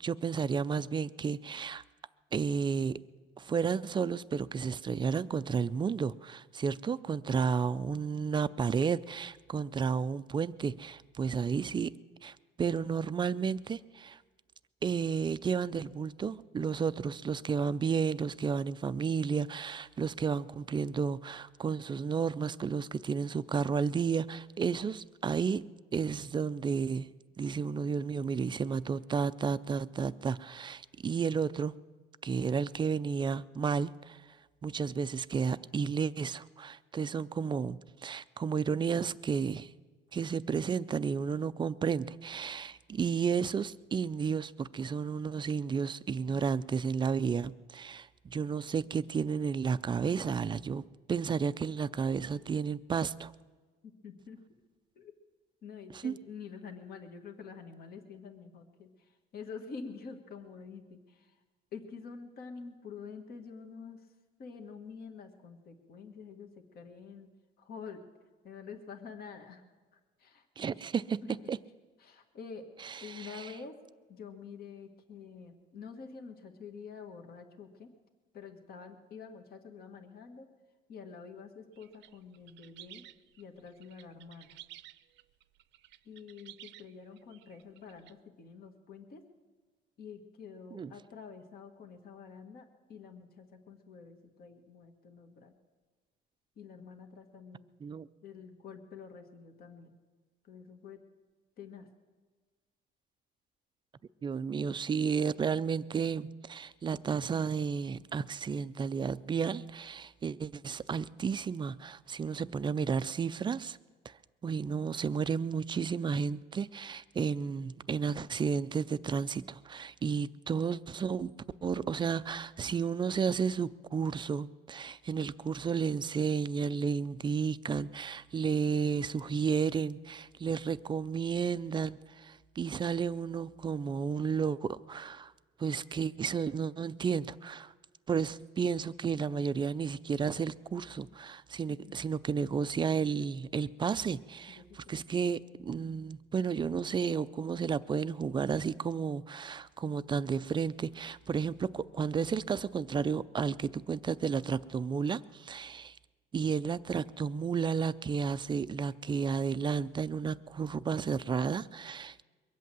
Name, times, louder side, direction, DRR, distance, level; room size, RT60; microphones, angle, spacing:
voice 1, 0.0-1.8 2.3-3.0 3.4-11.9 12.2-14.2 14.8-25.6 25.9-27.1 27.4-31.7 32.2-34.2 34.6-39.7 40.1-53.3 55.9-56.2 70.6-71.6 72.8-73.5 90.7-90.9 97.8-98.1 104.2-113.8 114.1-114.2 114.4-121.3 121.6-135.3 135.6-137.7 138.1-156.0 156.3-162.2, right 6 dB, 25° right, 15 dB, 0.4 m, -32 dB
voice 2, 54.0-54.4 54.9-55.1 55.6-58.9 59.3-61.3 61.7-64.0 64.4-66.5 66.7-67.3 67.6-68.0 68.4-69.6 70.2-70.4 71.3-71.5 72.0-72.6 72.9-73.7 74.1-77.9 78.3-80.5 80.9-83.0 83.4-84.6 86.0-89.2 90.0-95.5 96.6-97.7 98.2-99.9 100.5-101.0 101.6-101.9 106.7-106.8 141.9-142.0 144.6-145.0, left 5 dB, 50° left, 6 dB, 1.5 m, -47 dB
sound 1, 81.7-88.1, right 15 dB, 70° right, 0.6 m, -54 dB
22.5 x 8.3 x 7.5 m, 1.4 s
cardioid pair, 120°, 20 cm